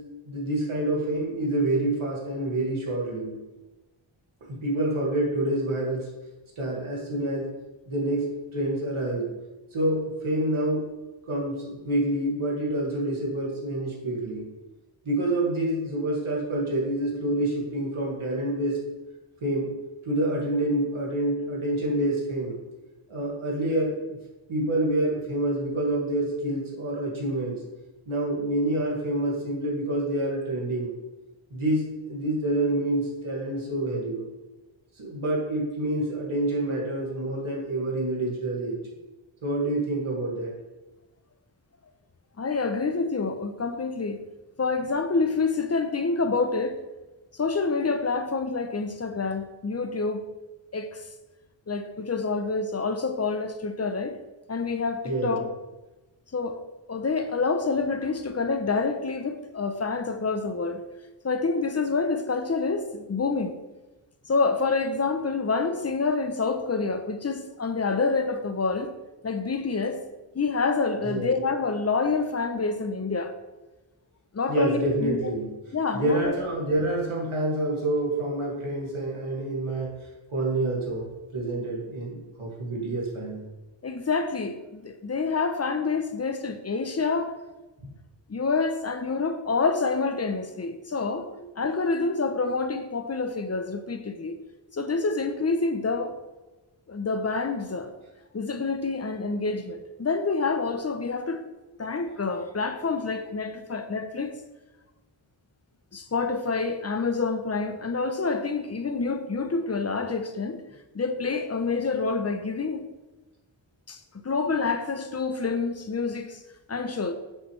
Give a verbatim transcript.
th- this kind of fame is a very fast and very short lived. People forget today's viral s- star as soon as the next trends arrive. So fame now comes quickly, but it also disappears vanish quickly. Because of this, superstar culture is slowly shifting from talent-based fame to the atten- atten- attention-based fame. Uh, earlier, people were famous because of their skills or achievements. Now, many are famous simply because they are trending. This this doesn't mean talent so value, so, but it means attention matters more than ever in the digital age. So, what do you think about that? I agree with you uh, completely. For example, if we sit and think about it, social media platforms like Instagram, YouTube, X, like which was always also called as Twitter, right? And we have Yes. TikTok. So uh, they allow celebrities to connect directly with uh, fans across the world. So I think this is why this culture is booming. So, for example, one singer in South Korea, which is on the other end of the world, like B T S, he has a uh, they Yes. have a loyal fan base in India. Not Yes, only in India, definitely. yeah, There not are some, there are some fans also from my friends and, and in my colony also presented in of B T S fan. exactly. Th- They have fan base based in Asia, U S, and Europe all simultaneously. So, algorithms are promoting popular figures repeatedly. So, this is increasing the the band's uh, visibility and engagement. Then we have also we have to thank uh, platforms like Netf- Netflix, Spotify, Amazon Prime, and also I think even You- YouTube to a large extent. They play a major role by giving global access to films, musics, and shows.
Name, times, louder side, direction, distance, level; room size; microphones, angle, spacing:
voice 1, 0.3-3.4 4.5-6.1 6.6-7.5 7.9-9.3 9.7-10.9 11.3-14.5 15.1-18.8 19.4-19.7 20.1-22.6 23.1-24.2 24.5-27.6 28.1-30.9 31.5-34.2 35.0-38.8 39.4-40.5 55.0-55.4 71.0-71.3 74.5-75.5 75.9-79.9 80.3-81.1 81.3-83.4 87.8-87.9, right 1 dB, 80° right, 2.1 m, -27 dB
voice 2, 42.4-44.2 44.6-46.8 47.3-50.2 50.7-51.0 51.7-54.2 54.5-55.5 56.3-56.6 56.9-60.8 61.2-63.6 64.3-68.9 69.2-70.0 70.3-73.3 74.3-75.3 75.7-76.3 83.8-87.3 88.3-91.3 91.6-94.4 94.7-96.1 96.9-97.9 98.3-101.4 101.8-104.3 105.9-110.6 110.9-112.9 113.9-116.4 116.7-117.1, left 4 dB, 30° left, 0.7 m, -27 dB
7.6 x 6.0 x 3.3 m
wide cardioid pair, 75°, 49 cm